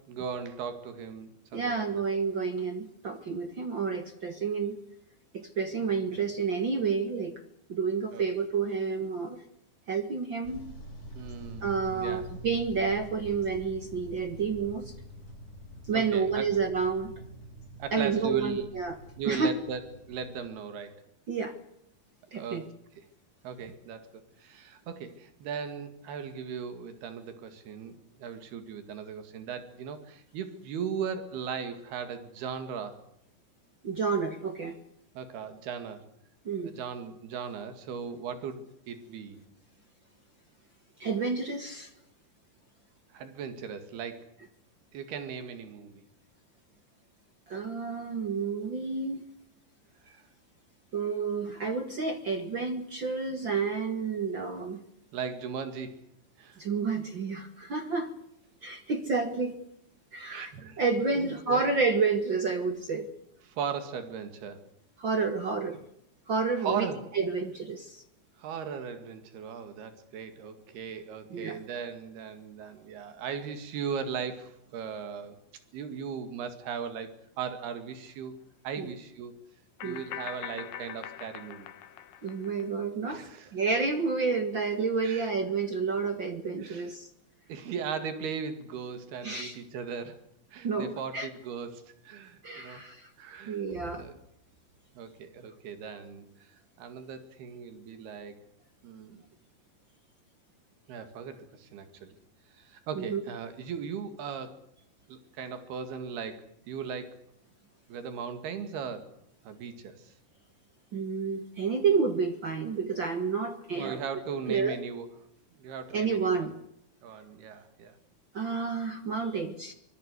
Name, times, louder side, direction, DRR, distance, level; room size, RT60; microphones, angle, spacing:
voice 1, 0.1-2.0 8.1-8.2 11.1-12.3 15.9-16.5 17.8-18.7 19.2-21.0 22.3-22.7 23.4-33.0 35.2-36.0 36.6-39.4 43.1-44.3 44.9-46.1 50.1-50.2 55.1-56.0 56.4-56.6 60.2-60.8 61.1-61.6 63.6-64.6 66.6-67.0 68.4-75.4 75.7-78.3 78.6-79.3 79.8-81.7 83.1-83.5 85.0-85.3 86.6-86.9 87.5-90.2 90.5-92.8 93.2-94.2 95.0-96.5 96.8-98.4 98.8-99.2 100.9-102.2 102.6-104.6 105.1-107.2 107.9-109.1 109.4-110.1 113.7-115.1 115.5-116.5 117.0-118.0, right 6 dB, 85° right, 9 dB, 4.1 m, -38 dB
voice 2, 1.5-4.8 5.3-7.4 7.7-9.4 9.9-10.7 11.6-14.9 15.9-17.1 17.9-19.0 19.2-19.5 21.3-21.6 22.3-22.6 33.8-34.8 36.4-36.7 41.0-41.9 47.5-49.3 50.9-54.8 56.6-58.1 58.6-59.5 60.1-60.5 60.8-63.1 65.0-65.8 66.3-66.9 67.1-68.0 71.3-71.6 78.8-78.9 79.8-80.0 82.2-83.2 83.5-87.1 89.2-89.6 90.6-91.3 92.4-93.1 93.5-94.1 102.9-103.2 110.9-114.0 114.5-114.8 115.9-116.5 118.3-119.7, right 5 dB, 55° right, 8 dB, 1.3 m, -30 dB
sound 1, 10.4-20.5, equal, 30° left, 8.4 m, -46 dB
sound 2, 79.8-82.7, left 11 dB, 70° left, 2.8 m, -42 dB
25.0 x 21.0 x 8.3 m, 0.74 s
omnidirectional pair, 4.4 m